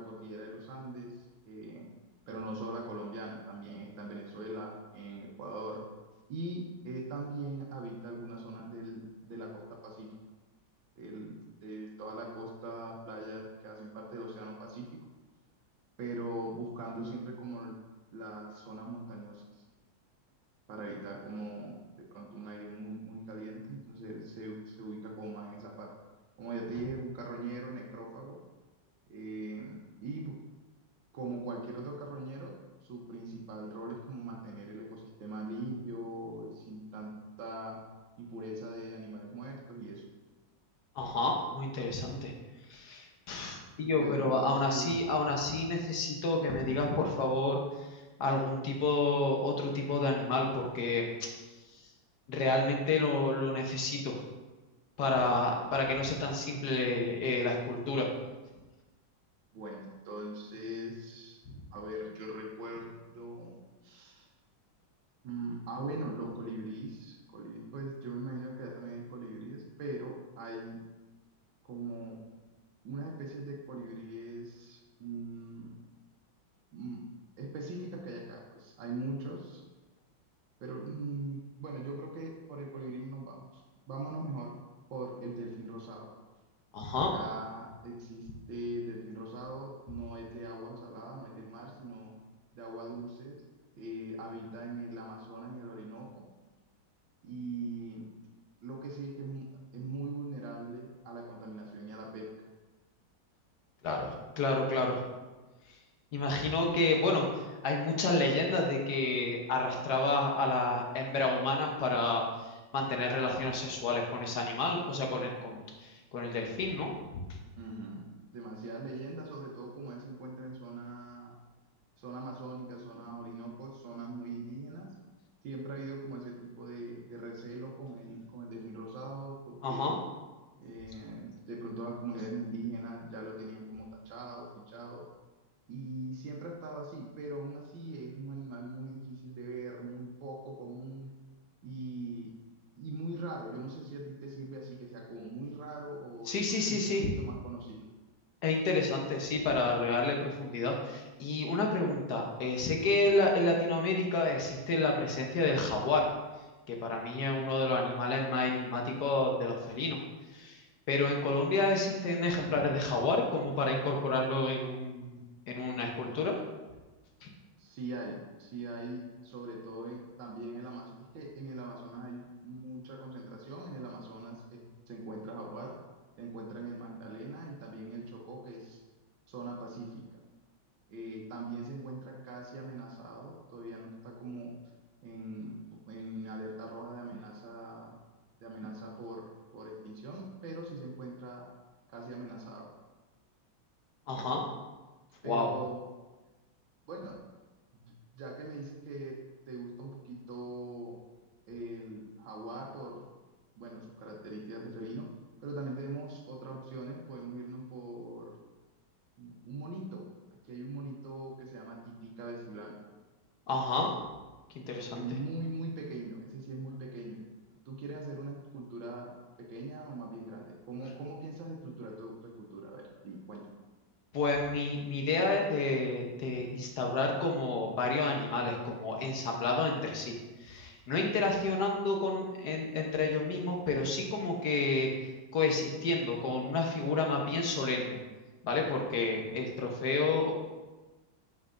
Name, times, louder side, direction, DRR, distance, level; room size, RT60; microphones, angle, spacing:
voice 1, 0.0-1.9 2.3-5.8 6.3-10.1 11.0-14.9 16.0-17.8 18.1-19.4 20.7-25.9 26.4-28.4 29.1-30.4 31.1-32.6 32.8-37.8 38.2-40.1 43.8-45.0 55.0-55.6 59.5-61.4 61.7-64.3 65.2-70.8 71.6-72.2 72.8-75.8 76.7-77.0 77.4-79.6 80.6-84.5 84.9-86.1 86.9-92.1 92.5-93.4 93.7-96.3 97.2-98.1 98.6-102.3 117.6-118.1 118.3-121.4 122.0-124.9 125.4-130.0 130.6-135.0 135.7-141.1 141.6-142.3 142.8-147.8 167.6-175.8 176.2-178.8 179.3-180.2 180.9-184.5 185.0-187.9 188.4-191.5 191.9-192.7 195.2-195.8 196.9-197.2 197.7-199.2 199.5-201.0 201.5-203.0 203.6-205.1 205.4-208.4 209.2-210.1 210.4-212.8 214.9-217.2 217.6-223.4, right 2 dB, 70° right, -1 dB, 1.6 m, -41 dB
voice 2, 41.0-42.3 42.7-47.6 48.2-51.3 52.3-54.2 55.0-58.1 61.5-61.6 86.7-87.1 103.8-105.0 106.1-107.3 107.6-112.2 112.7-117.2 129.6-130.0 146.3-147.1 148.4-156.1 156.7-160.0 160.3-160.6 160.9-165.2 165.5-166.3 167.2-167.3 194.1-194.4 195.2-195.5 213.5-213.9 214.5-215.0 224.1-230.1 230.4-238.0 238.4-240.3, left 3 dB, 60° left, 1 dB, 1.4 m, -30 dB
8.0 x 6.5 x 2.6 m, 1.2 s
omnidirectional pair, 2.2 m